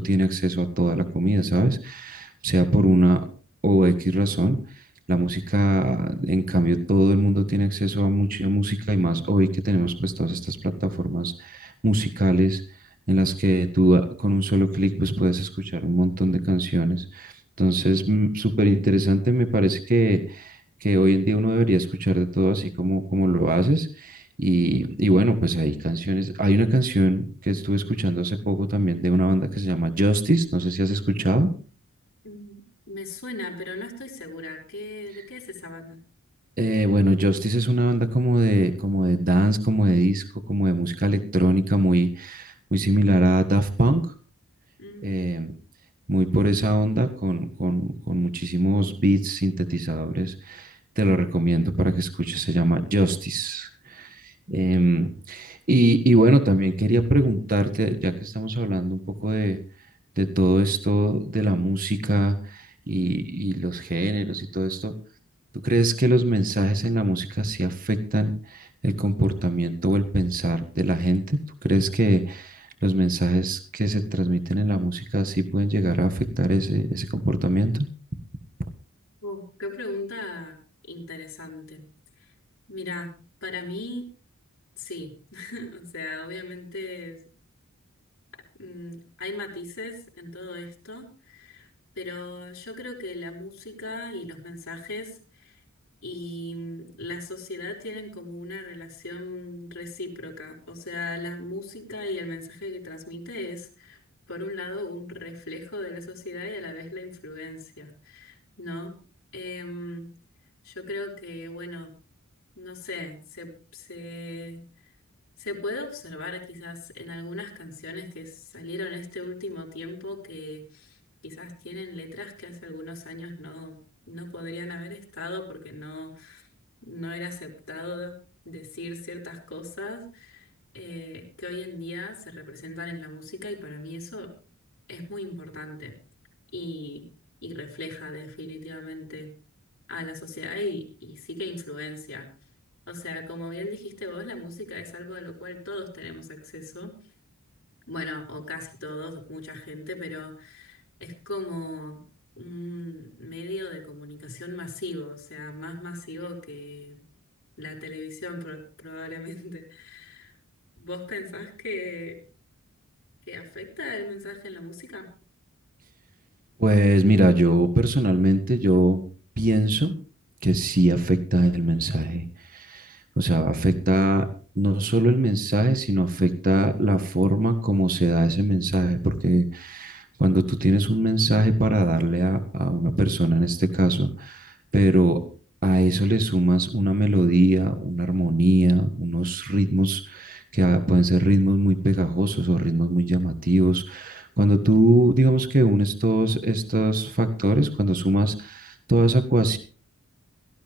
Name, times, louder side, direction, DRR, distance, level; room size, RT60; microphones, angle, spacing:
voice 1, 0.0-3.2 3.6-4.6 5.1-12.6 13.1-17.3 17.6-31.5 36.6-44.0 45.0-45.5 46.1-54.1 54.5-59.6 60.2-64.9 65.6-77.9 166.6-169.0 169.4-169.9 170.4-172.3 172.5-172.9 173.2-174.2 174.5-185.2 185.6-199.6, right 1 dB, 40° right, 9 dB, 1.6 m, -22 dB
voice 2, 32.2-32.6 32.9-36.0 44.8-45.2 79.2-80.6 80.9-81.8 82.2-82.3 82.7-83.1 83.4-84.1 84.8-87.2 88.3-91.7 91.9-95.6 96.0-104.0 104.3-109.0 109.3-110.1 110.6-111.9 112.5-114.6 115.4-121.0 121.2-123.8 124.1-126.5 126.8-128.2 128.4-130.5 130.7-134.3 134.9-135.9 136.5-137.0 137.4-139.3 139.9-142.3 142.9-147.0 147.9-152.0 152.4-157.0 157.6-160.3 160.8-162.2 163.3-165.1, left 2 dB, 60° left, 0 dB, 4.9 m, -37 dB
17.5 x 14.5 x 3.6 m, 0.36 s
head